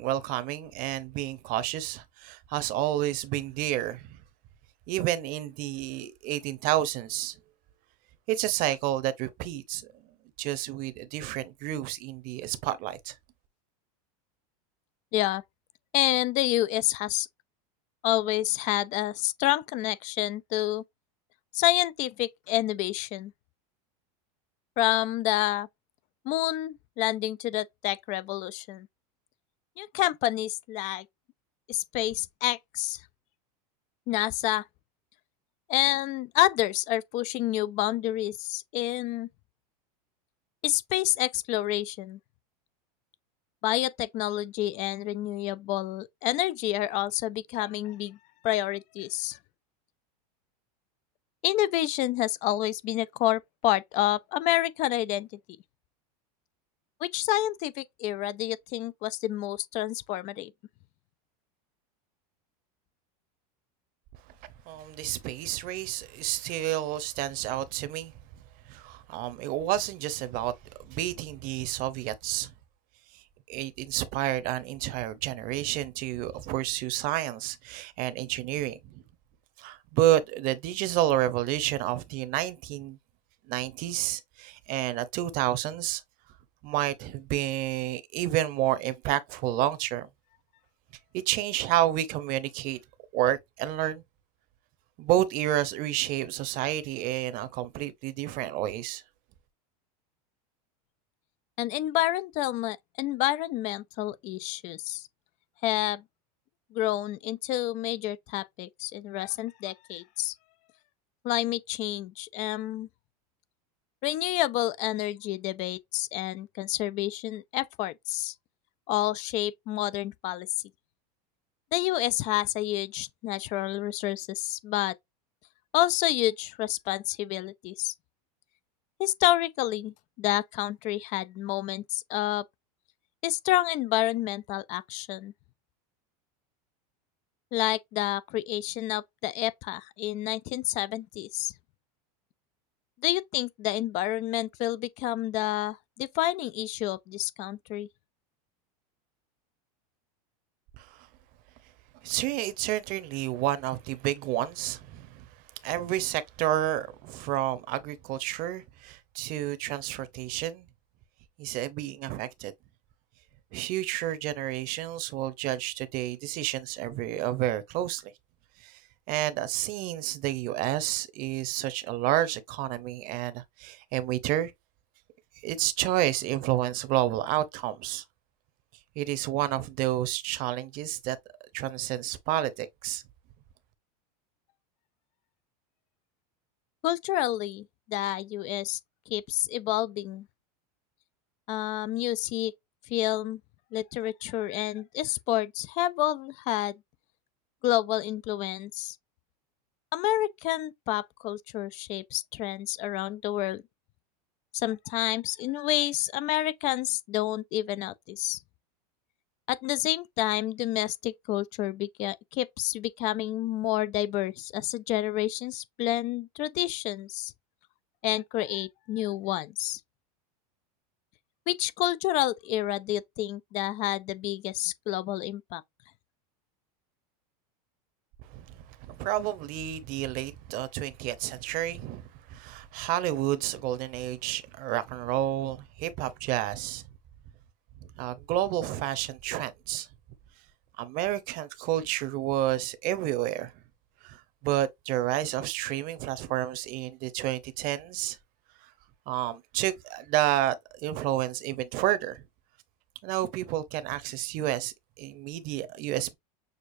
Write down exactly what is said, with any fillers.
welcoming, and being cautious has always been there, even in the eighteen thousands. It's a cycle that repeats, just with different groups in the spotlight. Yeah. And the U S has always had a strong connection to scientific innovation, from the moon landing to the tech revolution. New companies like SpaceX, NASA, and others are pushing new boundaries in space exploration. Biotechnology and renewable energy are also becoming big priorities. Innovation has always been a core part of American identity. Which scientific era do you think was the most transformative? Um, the space race still stands out to me. Um, it wasn't just about beating the Soviets. It inspired an entire generation to pursue science and engineering. But the digital revolution of the nineteen nineties and two thousands might be even more impactful long term. It changed how we communicate, work, and learn. Both eras reshaped society in a completely different ways. And environmental environmental issues have grown into major topics in recent decades. Climate change, um, renewable energy debates, and conservation efforts all shape modern policy. The U S has a huge natural resources but also huge responsibilities. Historically, the country had moments of strong environmental action, like the creation of the E P A in nineteen seventies. Do you think the environment will become the defining issue of this country? It's, re- it's certainly one of the big ones. Every sector, from agriculture to transportation, is uh, being affected. Future generations will judge today's decisions every, uh, very closely. And uh, since the U S is such a large economy and emitter, its choice influence global outcomes. It is one of those challenges that transcends politics. Culturally, the U S keeps evolving. Uh, music, film, literature, and sports have all had global influence. American pop culture shapes trends around the world, sometimes in ways Americans don't even notice. At the same time, domestic culture beca- keeps becoming more diverse as the generations blend traditions and create new ones. Which cultural era do you think that had the biggest global impact? Probably the late uh, twentieth century, Hollywood's golden age, rock and roll, hip hop, jazz, uh, global fashion trends. American culture was everywhere, but the rise of streaming platforms in the twenty tens um, took that influence even further. Now people can access U S in media, U S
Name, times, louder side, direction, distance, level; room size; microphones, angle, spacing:
voice 1, 0.0-4.2 4.9-7.4 8.3-9.9 10.4-13.2 64.7-68.1 68.7-70.5 70.8-72.5 73.1-79.0 79.6-83.0 83.5-86.0 86.6-90.1 91.1-92.8 93.1-94.0 95.0-99.0 150.8-151.1 152.0-155.2 155.6-160.7 161.4-162.5 163.5-168.1 168.6-168.8 169.1-174.5 175.4-178.0 179.0-181.2 181.5-183.0 228.3-236.8 238.0-239.9 240.8-243.5 244.0-248.2 248.6-248.7 249.1-252.2 253.0-256.1, right 14 dB, 45° right, 0.8 m, -30 dB
voice 2, 15.1-15.4 15.9-17.3 18.0-20.8 21.5-23.3 24.8-25.7 26.3-28.9 29.8-31.1 31.7-33.0 34.1-34.6 35.7-39.3 40.6-42.2 43.6-48.2 48.4-49.4 51.4-55.3 57.0-60.5 101.6-105.0 105.6-106.0 106.7-110.3 111.2-112.9 114.0-118.3 118.9-120.5 121.7-125.0 125.7-127.9 129.0-132.4 133.2-135.3 137.5-141.5 143.0-147.9 186.8-188.8 189.1-190.3 191.5-192.5 192.9-193.4 193.7-196.7 197.6-199.0 199.9-203.6 204.5-208.4 209.5-217.3 218.0-219.8 221.5-225.6, left 15 dB, 40° left, 0.4 m, -29 dB
6.5 x 2.4 x 2.6 m
supercardioid pair, 135°, 20 cm